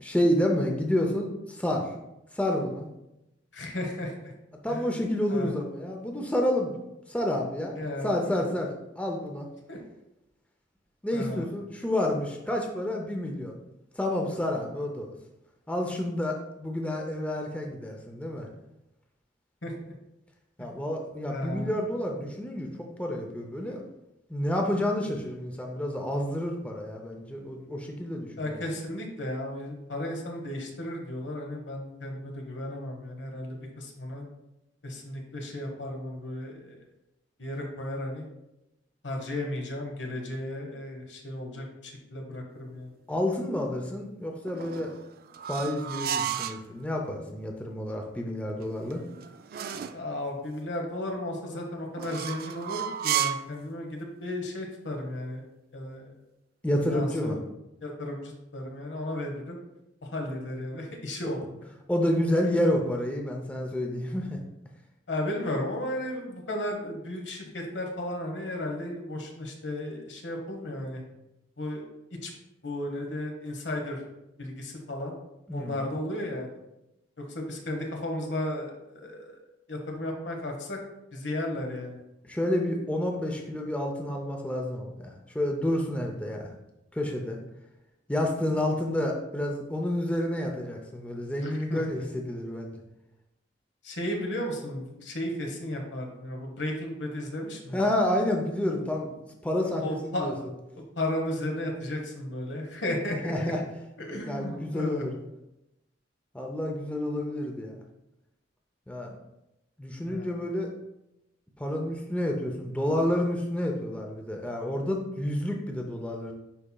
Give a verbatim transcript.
Şey değil mi? Gidiyorsun sar. Sar bunu. Tam o şekil oluruz Ha, ama ya. Bunu saralım. Sar abi ya. Sar ya, sar sar. Al bunu. Ne tamam. istiyorsun? Şu varmış. Kaç para? Bir milyon. Tamam sar abi o da olsun. Al şunu da bugün eve erken gidersin değil mi? Ya, valla, ya bir Ha, milyar dolar düşününce çok para yapıyor böyle. Ne yapacağını şaşırır insan. Biraz da azdırır para ya bence. O, o şekilde ya düşünüyorum. kesinlikle ya. Para insanı değiştirir diyorlar. Hani ben kendime de güvenemem yani. Herhalde bir kısmını kesinlikle şey yaparım. Onu böyle bir yere koyar hani. Harcayamayacağım. Geleceğe e, şey olacak bir şekilde bırakırım yani. Altın mı alırsın yoksa böyle faiz gibi mi düşünürsün? Ne yaparsın yatırım olarak bir milyar dolarla? Aa, bir milyar dolarım olsa zaten o kadar zengin olurum ki yani kendime gidip bir şey tutarım yani. Ya da Yatırımcı finansal mı? yatırımcı tutarım yani ona veririm. O halleder yani işi olur. O da güzel yer o parayı ben sana söyleyeyim. Ha, bilmiyorum ama hani bu kadar büyük şirketler falan hani herhalde boşuna işte şey yapılmıyor hani bu iç bu ne de insider bilgisi falan onlarda Hmm. oluyor yani. Yoksa biz kendi kafamızla e, yatırım yapmaya kalksak bizi yerler yani. Şöyle bir on on beş kilo bir altın almak lazım ama ya. Şöyle dursun evde ya. Köşede. Yastığın altında biraz onun üzerine yatacaksın. Böyle zenginlik öyle hissedilir bence. Şeyi biliyor musun? Şeyi kesin yapar. Ya bu Breaking Bad izlemiş Ha miydin? aynen biliyorum. Tam para O, sahnesini pa diyorsun. o paranın üzerine yatacaksın böyle. Yani güzel olur. Allah güzel olabilirdi ya. Ya düşününce Ya, böyle paranın üstüne yatıyorsun. Dolarların üstüne yatıyorlar bir de. Yani orada yüzlük bir de dolarlar.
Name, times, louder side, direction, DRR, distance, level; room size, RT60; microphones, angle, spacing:
voice 1, 0.0-1.9 2.3-2.9 4.6-6.7 7.1-7.8 8.0-9.5 11.0-13.5 14.0-15.1 15.7-18.5 20.6-22.7 23.0-23.8 24.3-28.6 43.1-44.9 45.5-49.0 56.6-57.4 61.9-64.4 75.5-75.8 82.2-86.5 86.9-87.4 88.1-92.8 97.7-100.3 103.2-103.6 104.3-105.2 106.3-107.8 108.9-109.1 109.8-110.7 111.6-116.3, left 1 dB, 5° left, 1 dB, 0.6 m, -29 dB
voice 2, 3.5-4.3 4.7-4.9 5.3-5.5 7.7-8.4 9.7-9.8 11.1-11.5 19.6-19.7 20.6-20.7 21.3-21.7 28.4-34.3 34.8-36.8 37.4-38.3 39.0-43.0 49.9-55.4 55.7-56.1 56.8-57.3 57.8-59.6 60.1-61.4 65.1-71.0 71.6-71.8 72.2-72.3 72.6-74.0 74.4-75.1 75.5-76.5 77.2-79.4 79.7-80.8 81.1-82.0 91.4-92.0 93.8-97.8 99.8-100.5 100.8-103.5 104.0-105.0 110.0-110.4, left 1 dB, 75° left, 2 dB, 1.2 m, -34 dB
sound 1, 44.5-46.6 48.6-50.1 52.0-53.6, right 9 dB, 55° right, 0.3 m, -32 dB
10.0 x 4.2 x 2.3 m, 0.91 s
head